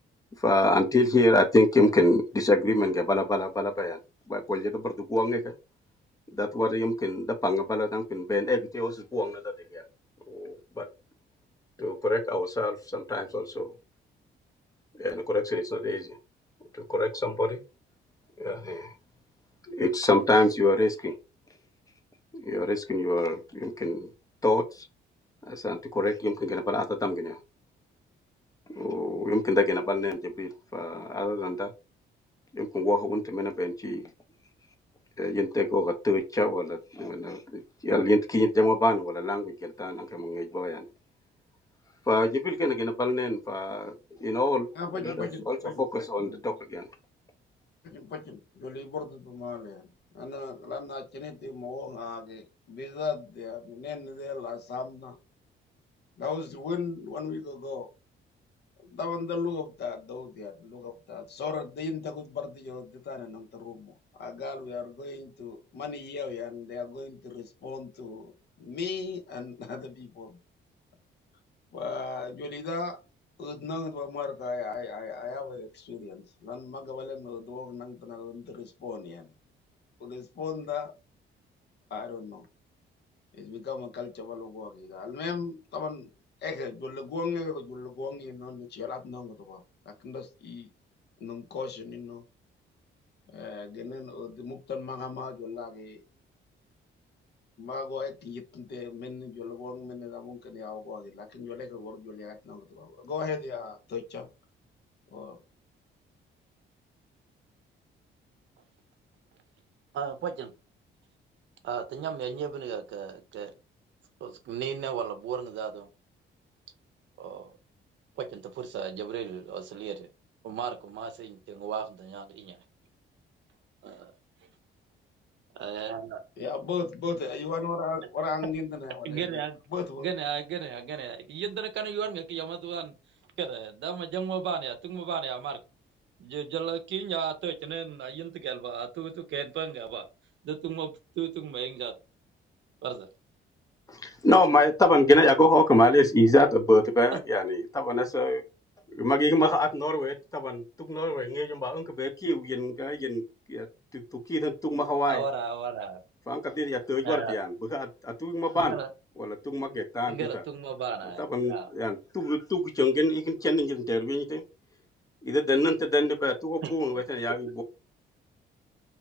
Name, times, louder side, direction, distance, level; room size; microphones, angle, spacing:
voice 1, 0.4-4.0 4.3-5.5 6.3-9.4 9.7-9.8 10.3-10.9 11.8-13.7 15.0-16.2 16.9-17.6 18.4-18.9 19.7-21.1 22.3-24.1 24.4-24.8 25.5-27.4 28.8-31.7 32.5-34.1 35.2-40.8 42.1-43.9 44.2-44.7 45.0-46.9 143.9-148.4 148.9-153.2 153.5-153.7 153.9-154.0 154.3-155.2 156.3-158.8 159.2-160.2 161.2-164.4 165.2-167.6, left 1 dB, 15° left, 0.7 m, -26 dB
voice 2, 44.8-45.8 46.2-46.4 47.8-55.2 56.2-57.9 58.8-63.9 64.2-68.3 68.6-70.4 71.7-73.0 73.4-79.3 80.0-80.9 81.9-82.5 83.3-86.1 86.4-90.7 91.2-92.2 93.3-96.0 97.6-104.3 105.1-105.4 126.4-129.4 129.7-130.1, left 4 dB, 60° left, 0.8 m, -36 dB
voice 3, 109.9-110.5 111.6-113.5 114.2-115.9 117.2-117.6 118.2-120.1 120.4-122.6 123.8-124.1 125.6-126.2 129.0-129.6 130.0-132.9 133.4-135.6 136.2-140.0 140.4-141.9 142.8-143.1 147.1-147.2 155.1-156.0 157.0-157.3 158.5-158.9 159.5-161.7 166.6-167.0, right 7 dB, 70° right, 0.6 m, -34 dB
2.8 x 2.1 x 2.9 m
cardioid pair, 90°, 20 cm